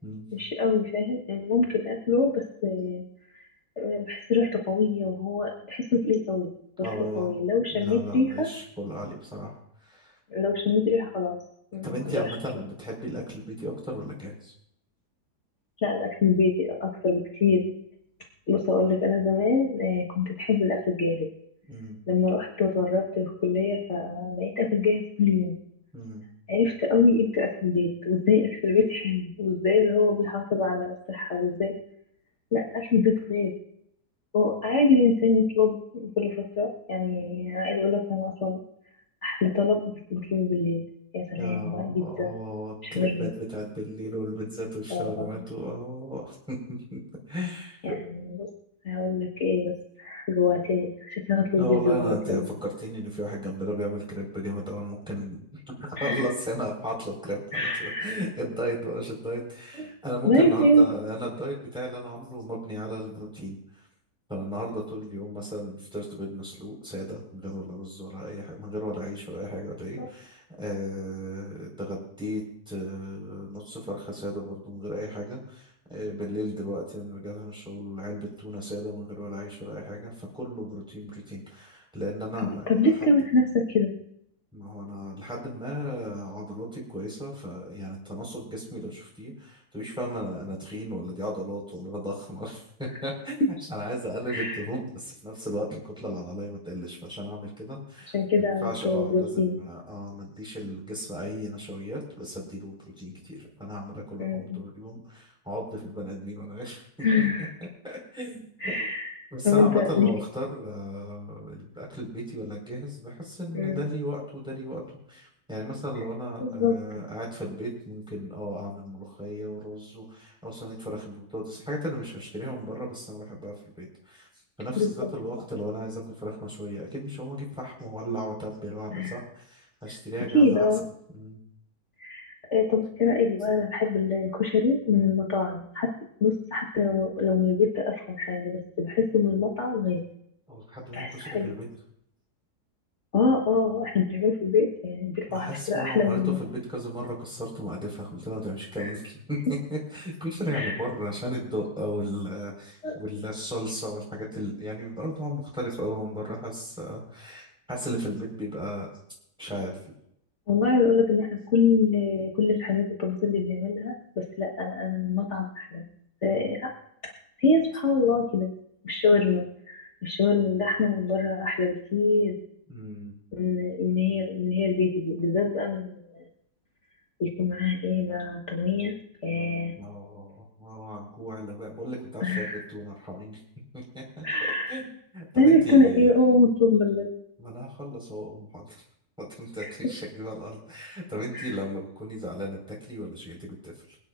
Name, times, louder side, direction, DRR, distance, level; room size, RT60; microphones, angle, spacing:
voice 1, 0.3-3.0 3.8-6.5 6.8-8.5 10.3-11.4 11.7-12.0 12.3-12.4 15.8-17.7 18.5-21.3 22.1-25.6 26.5-31.8 32.5-33.5 34.3-38.6 39.2-40.8 41.1-42.3 42.8-43.3 44.9-45.3 47.8-48.5 48.8-49.7 50.0-52.4 56.0-56.3 57.5-58.2 60.2-60.9 70.0-70.1 82.4-83.9 94.3-94.6 98.1-99.6 104.2-104.6 107.0-107.5 108.6-109.1 109.4-110.1 113.5-113.8 116.4-116.8 124.8-125.1 128.9-129.2 130.3-130.8 132.0-135.9 136.2-140.0 140.9-141.5 143.1-146.4 148.8-148.9 150.5-150.8 152.8-152.9 160.5-165.8 166.2-166.7 167.4-168.5 168.8-172.3 173.4-176.3 177.2-178.9 179.2-179.7 182.2-182.7 184.2-184.8 185.3-187.1 189.6-189.7 191.3-191.5, left 4 dB, 45° left, -1 dB, 1.7 m, -24 dB
voice 2, 6.8-7.3 7.7-9.5 9.8-10.1 11.8-14.5 21.7-22.0 25.9-26.2 41.4-47.0 47.3-48.0 51.6-63.6 64.3-83.1 84.5-107.1 107.8-108.7 109.3-114.8 115.1-124.3 124.6-130.7 131.1-131.4 140.5-141.7 145.3-158.9 159.4-159.8 166.2-166.5 172.7-173.1 173.9-174.0 179.8-183.4 183.7-184.3 184.7-184.9 185.1-186.1 187.4-188.8 189.2-194.0, equal, 5° right, -2 dB, 4.7 m, -35 dB
26.0 x 9.8 x 2.5 m, 0.71 s
omnidirectional pair, 1.7 m